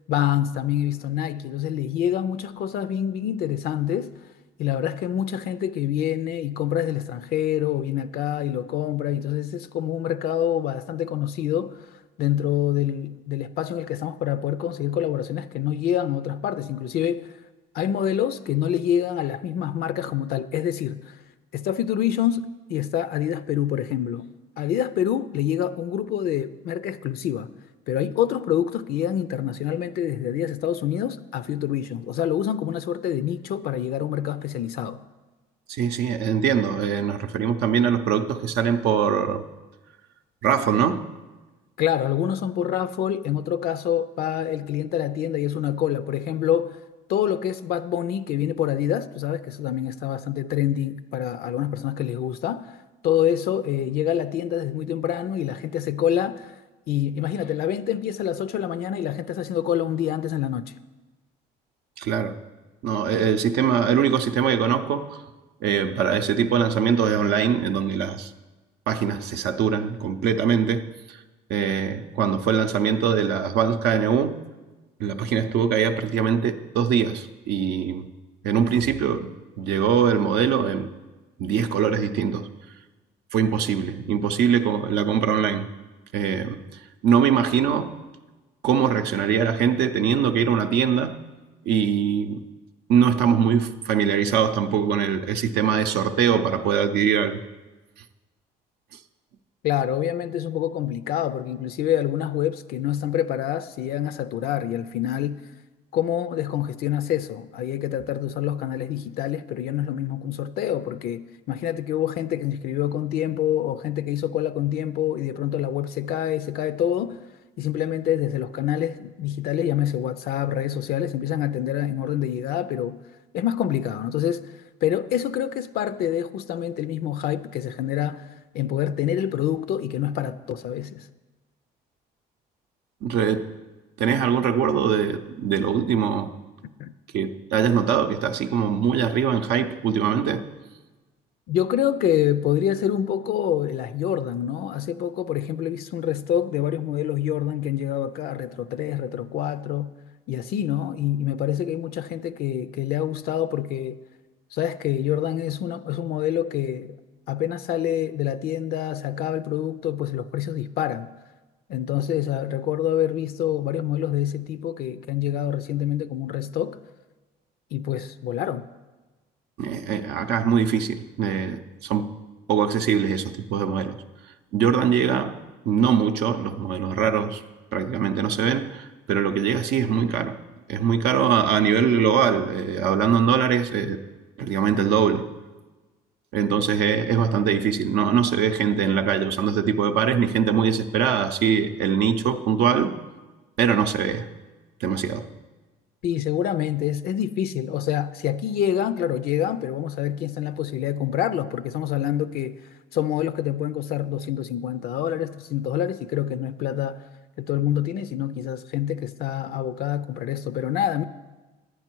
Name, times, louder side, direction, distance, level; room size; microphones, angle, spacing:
voice 1, 0.1-4.1 4.6-17.3 17.7-21.2 21.5-24.3 24.6-27.5 27.9-35.0 41.8-46.8 47.1-52.8 53.0-56.5 56.9-60.7 99.6-105.4 105.9-117.2 117.6-123.0 123.3-124.5 124.8-128.3 128.5-131.1 136.8-136.9 141.5-149.9 150.3-154.0 154.5-157.0 157.3-161.1 161.7-166.8 167.7-168.7 196.0-207.0 207.4-211.0, left 11 dB, 65° left, 0.4 m, -26 dB
voice 2, 35.7-39.4 40.4-41.1 62.0-62.4 62.8-65.2 65.6-68.3 68.9-71.2 71.5-74.4 75.0-78.1 78.4-80.9 81.4-82.5 83.3-85.7 86.1-86.6 87.0-87.9 88.6-91.2 91.7-92.5 92.9-97.4 133.0-133.5 134.0-136.4 137.1-140.5 169.6-172.2 172.5-174.0 174.5-175.4 175.7-177.4 177.7-180.4 180.7-184.0 184.4-185.3 186.3-193.0 193.6-194.3 194.8-195.3, right 7 dB, 75° right, 0.6 m, -22 dB
10.0 x 9.8 x 4.5 m
cardioid pair, 110°, 17 cm